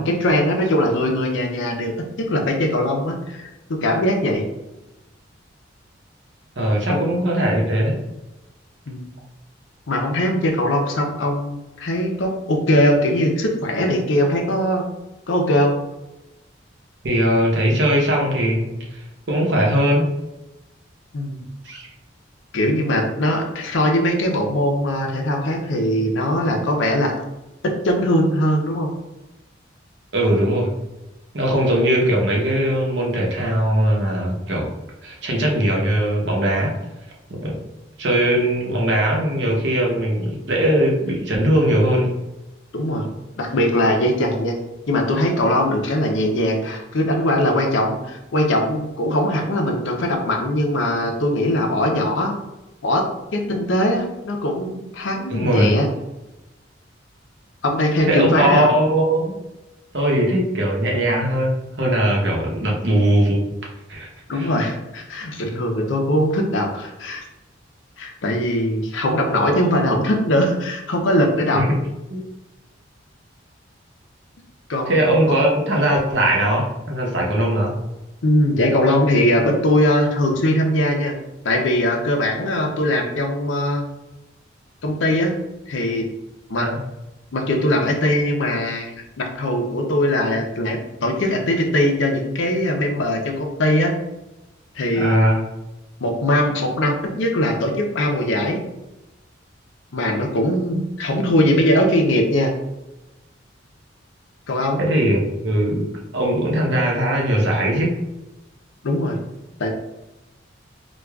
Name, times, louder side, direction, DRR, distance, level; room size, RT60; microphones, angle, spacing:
voice 1, 0.0-4.5 6.9-7.0 8.9-9.1 9.9-14.8 15.3-15.8 21.1-21.4 22.5-27.1 27.6-28.9 42.7-43.1 43.4-44.6 44.9-52.3 52.8-55.9 57.6-58.7 64.3-67.2 68.0-71.6 74.7-75.4 78.2-81.1 81.4-83.9 84.8-85.4 85.7-86.1 86.5-86.7 87.3-93.9 94.8-95.3 96.0-98.6 99.9-102.5 104.5-104.8 108.8-109.2 109.6-109.7, left 1 dB, 75° left, 2 dB, 0.6 m, -21 dB
voice 2, 6.6-8.0 17.0-18.7 19.3-20.0 21.6-21.9 30.1-30.7 31.3-34.7 35.0-36.7 37.4-37.6 38.0-42.1 55.3-55.8 58.1-59.4 59.9-63.4 63.9-64.5 71.5-71.8 72.1-72.2 74.9-77.7 86.6-86.8 94.9-95.4 104.8-105.9 106.1-107.9, right 1 dB, 60° right, -1 dB, 0.8 m, -20 dB
4.7 x 2.3 x 2.3 m, 0.99 s
head